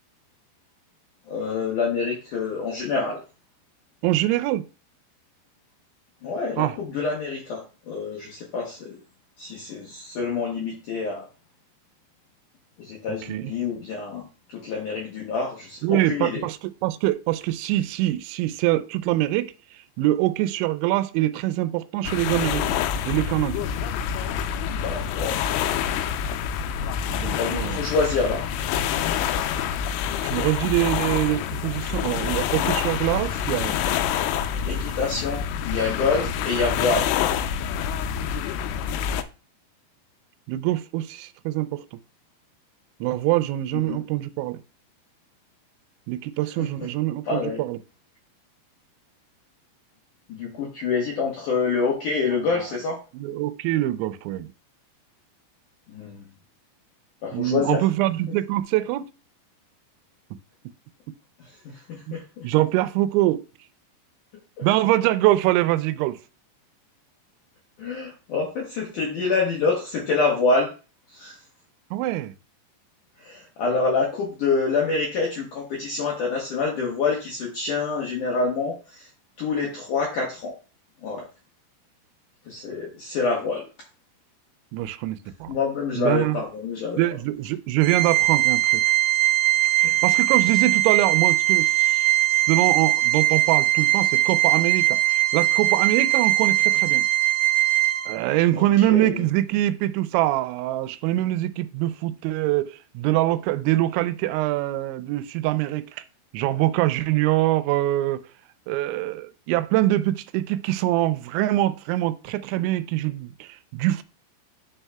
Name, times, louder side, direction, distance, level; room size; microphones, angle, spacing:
voice 1, 1.3-3.2 6.2-9.0 9.4-11.3 12.8-14.2 14.5-16.4 24.7-25.4 27.3-28.4 34.6-37.1 43.7-44.0 46.6-46.9 47.3-47.6 50.3-53.0 55.9-56.3 57.2-57.9 61.9-62.5 64.6-64.7 67.8-70.7 71.1-71.4 73.2-79.1 79.4-80.5 81.0-81.2 82.5-83.6 85.5-87.0 89.8-90.0 98.5-99.2, left 4 dB, 70° left, 1.9 m, -26 dB
voice 2, 4.0-4.6 6.6-6.8 13.3-13.5 15.8-19.5 20.0-22.8 23.1-23.6 27.1-27.8 30.2-33.7 40.5-41.8 43.0-44.6 46.1-47.8 53.1-54.5 57.3-59.1 62.4-63.4 64.6-66.2 71.9-72.3 84.7-85.5 86.0-86.4 87.0-88.8 89.8-92.2 92.5-97.1 98.1-106.0 106.3-108.3 108.7-114.0, right 15 dB, 90° right, 2.9 m, -24 dB
abudhabi beach, 22.0-39.2, left 8 dB, 90° left, 2.9 m, -27 dB
Organ, 87.8-98.4, right 14 dB, 70° right, 2.2 m, -21 dB
11.5 x 4.5 x 2.2 m
omnidirectional pair, 5.2 m